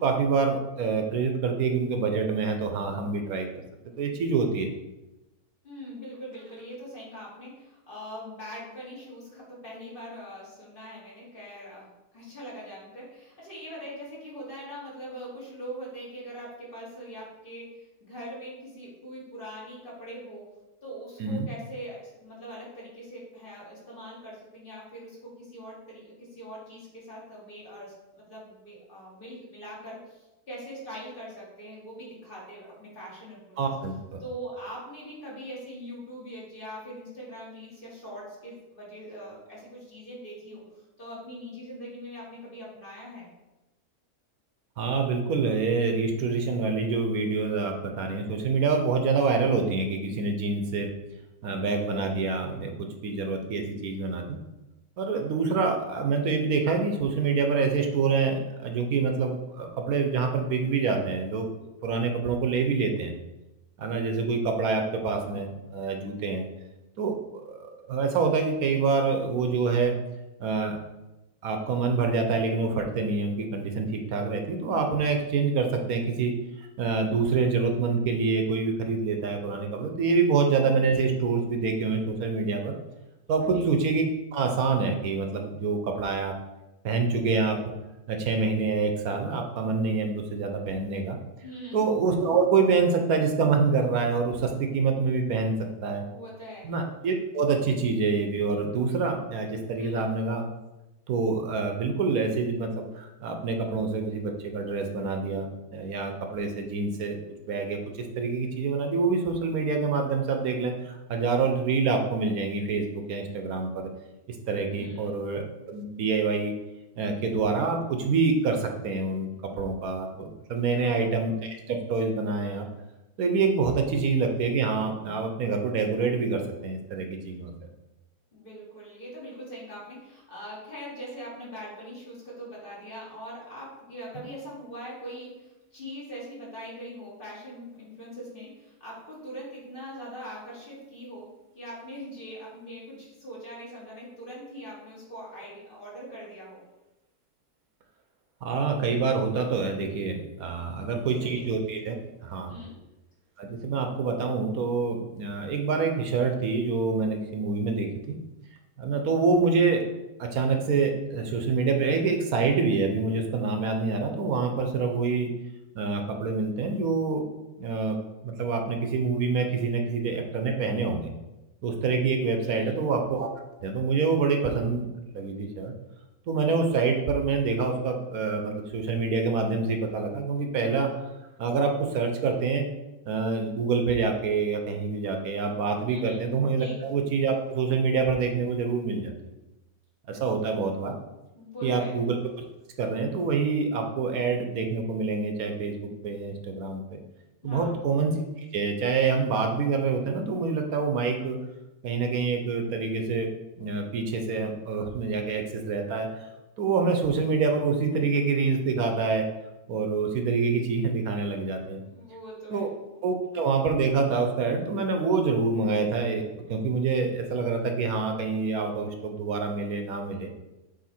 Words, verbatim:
काफ़ी बार अ, प्रेरित करती है कि उनके बजट में है तो हाँ, हम भी ट्राई कर सकते हैं। तो ये चीज़ होती है। हुँ, बिल्कुल, बिल्कुल, ये तो सही कहा आपने। अ, बैड बनी शूज़ का तो पहली बार अ, सुना है मैंने, ख़ैर अ, अच्छा लगा जानकर। अच्छा ये बताइए, जैसे कि होता है ना, मतलब अ, कुछ लोग होते हैं कि अगर आपके पास या आपके घर में किसी कोई पुरानी कपड़े हो, तो हुँ, उसको हुँ। कैसे अच्छ मतलब अलग तरीके से पह इस्तेमाल कर सकते हैं, या फिर उसको किसी और तरी किसी और चीज़ के साथ मेल और स मतलब में अ, मिल मिलाकर कैसे स्टाइल कर सकते हैं, वो भी दिखाते हैं अपने फैशन हाँ, इन्फ्लुएंस। बिल्कुल। तो आपने भी कभी ऐसे यूट्यूब या या फिर इंस्टाग्राम रील्स या शॉर्ट्स के वजह अ, ऐसी कुछ चीज़ें देखी हो, तो अपनी निजी ज़िंदगी में आपने कभी अपनाया है? हाँ, बिल्कुल, ये रिस्टोरेशन वाली जो वीडियोज़ आप बता रही हैं, सोशल मीडिया पर बहुत ज़्यादा वायरल होती हैं कि किसी ने जीन्स से अ, बैग बना दिया या कुछ भी ज़रूरत की ऐसी चीज़ बना दी। और दूसरा अ, मैंने तो ये भी देखा है कि सोशल मीडिया पर ऐसे स्टोर हैं अ, जो कि मतलब अ, कपड़े जहाँ पर बिक भी जाते हैं, लोग पुराने कपड़ों को ले भी लेते हैं। है ना? जैसे कोई कपड़ा है आपके पास में अ, जूते हैं, तो अ, ऐसा होता है कि कई बार वो जो है अ, आपका मन भर जाता है लेकिन वो फटते नहीं हैं, उनकी कंडीशन ठीक-ठाक रहती है, तो आप उन्हें एक्सचेंज कर सकते हैं किसी अ, दूसरे ज़रूरतमंद के लिए, कोई भी खरीद लेता है पुराने कपड़े। तो ये भी बहुत ज़्यादा मैंने ऐसे स्टोर्स भी देखे हुए हैं सोशल मीडिया पर। तो आप हाँ खुद जी। सोचिए कि कितना आसान है कि मतलब जो कपड़ा है आप पहन चुके हैं आप अ, छह महीने या एक साल, आपका मन नहीं है उससे ज़्यादा पहनने का। तो हुँ, उस और कोई पहन सकता है जिसका मन कर रहा है और वो सस्ती कीमत में भी पहन सकता है। वो तो है। है ना? ये बहुत अच्छी चीज़ है ये भी और दूसरा अ, जिस तरीके से हुँ, आपने कहा तो अ, बिल्कुल ऐसे ज मतलब अपने कपड़ों से किसी बच्चे का ड्रेस बना दिया अ, या कपड़े से जीन्स से कुछ बैग या कुछ इस तरीके की चीज़ें बना दी, वो भी सोशल मीडिया के माध्यम से आप देख लें, हज़ारों रील आपको मिल जाएँगी फ़ेसबुक या इंस्टाग्राम पर इस तरह की हुँ, और डीआईवाई अ, के द्वारा आप कुछ भी कर सकते हैं उन कपड़ों का आप मतलब नए-नए हाँ। आइटम चाहे स्टफ़ टॉयज़ बनाएँ आप, तो ये भी एक बहुत अच्छी चीज़ लगती है कि हाँ, आप अपने घर को डेकोरेट भी कर सकते हैं इस तरह की चीज़ों से। बिल्कुल, ये तो बिल्कुल सही कहा आपने। अ, ख़ैर, जैसे आपने बैड बनी शूज़ का तो बता दिया, और आप य कभी ऐसा हुआ है कोई चीज़ ऐसी बताई गई हो फ़ैशन इन्फ्लुएंसर्स ने, आपको तुरंत इतना ज़्यादा आकर्षित की हो कि आपने जे आपने कुछ सोचा नहीं समझा नहीं, तुरंत ही आपने उसको आइडि ऑर्डर कर दिया हो? हाँ, कई बार होता तो है देखिए अ, अगर कोई जैसे कि? चीज़ होती है हाँ, हुँ, अ, जैसे मैं आपको बताऊँ तो अ, एक बार एक शर्ट थी जो मैंने किसी मूवी में देखी थी, है ना? तो वो मुझे अचानक से अ, सोशल मीडिया पे एक एक साइट भी है, अभी मुझे उसका नाम याद नहीं आ रहा, तो वहाँ पर सिर्फ़ वही अ, कपड़े मिलते हैं जो अ, मतलब आपने किसी मूवी में किसी न किसी एक्टर ने पहने होंगे। तो उस तरह की एक वेबसाइट है, तो हुँ, वो आपको वहाँ पे मिलते हैं, तो मुझे वो बड़ी पसंद लगी थी शर्ट। तो मैंने उस साइट पर मैंने देखा उसका अ, मतलब सोशल मीडिया के माध्यम से ही पता लगा क्योंकि पहला अगर आप कुछ सर्च करते हैं अ, गूगल पे जाके या कहीं भी जाके आप बात भी करते हैं, तो मुझे हुँ, जी, लगता है वो चीज़ आपको सोशल मीडिया पर देखने को ज़रूर मिल जाती है। ऐसा होता है बहुत बार वो कि तो आप है। गूगल पे कुछ सर्च कर रहे हैं, तो वही आपको ऐड देखने को मिलेंगे, चाहे फ़ेसबुक पे या इंस्टाग्राम पे। तो बहुत हाँ, कॉमन सी चीज़ है, चाहे हम बात भी कर रहे होते हैं ना, तो मुझे लगता है वो माइक कहीं न कहीं एक तरीके से अ, पीछे से अ, उसमें जाके एक्सेस रहता है। तो वो हमें सोशल मीडिया पर उसी तरीके की रील्स दिखाता है और उसी तरीके की चीज़ें दिखाने लग जाते हैं। वो तो तो है। वो मैंने वहाँ पर देखा था उसका ऐड, तो मैंने वो ज़रूर मँगाया था ए क्योंकि मुझे ऐसा लग रहा था कि हाँ, कहीं ये आउट ऑफ स्टॉक दोबारा मिले, ना मिले।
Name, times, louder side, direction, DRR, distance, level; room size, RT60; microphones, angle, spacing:
voice 1, 0.0-3.5 4.0-4.7 21.2-21.5 33.6-34.2 44.8-50.9 51.4-54.4 55.0-61.5 61.8-63.1 63.8-66.5 67.0-69.9 70.4-70.8 71.4-76.3 76.6-82.7 83.3-86.3 86.8-87.6 88.1-91.2 91.7-95.5 95.8-96.0 96.6-100.4 101.1-107.2 107.5-107.8 108.2-113.9 114.5-116.5 117.0-119.3 119.6-122.7 123.2-127.5 148.4-152.0 152.2-152.6 153.4-158.2 158.8-159.8 160.2-165.3 165.7-167.2 167.6-168.0 168.2-171.1 171.6-173.3 173.6-174.9 175.1-175.7 176.3-180.9 181.4-182.6 183.0-189.3 190.1-190.9 191.6-192.2 192.8-197.0 197.4-198.1 198.4-201.4 201.8-203.3 203.6-206.1 206.6-209.2 209.7-211.8 212.5-212.7 213.0-220.3, right 4 dB, 70° right, 4 dB, 1.2 m, -26 dB
voice 2, 5.6-20.5 20.8-33.7 34.2-40.6 41.0-43.3 83.4-83.6 91.4-91.8 96.1-96.7 99.7-100.1 114.7-115.2 120.7-121.1 128.3-146.6 150.5-151.5 152.5-152.8 172.4-172.8 185.9-186.2 186.6-186.8 191.3-192.0 197.4-197.8 206.8-206.9 211.8-212.7, equal, 35° left, -6 dB, 2.4 m, -42 dB
7.6 x 3.3 x 4.3 m, 1.0 s
omnidirectional pair, 1.6 m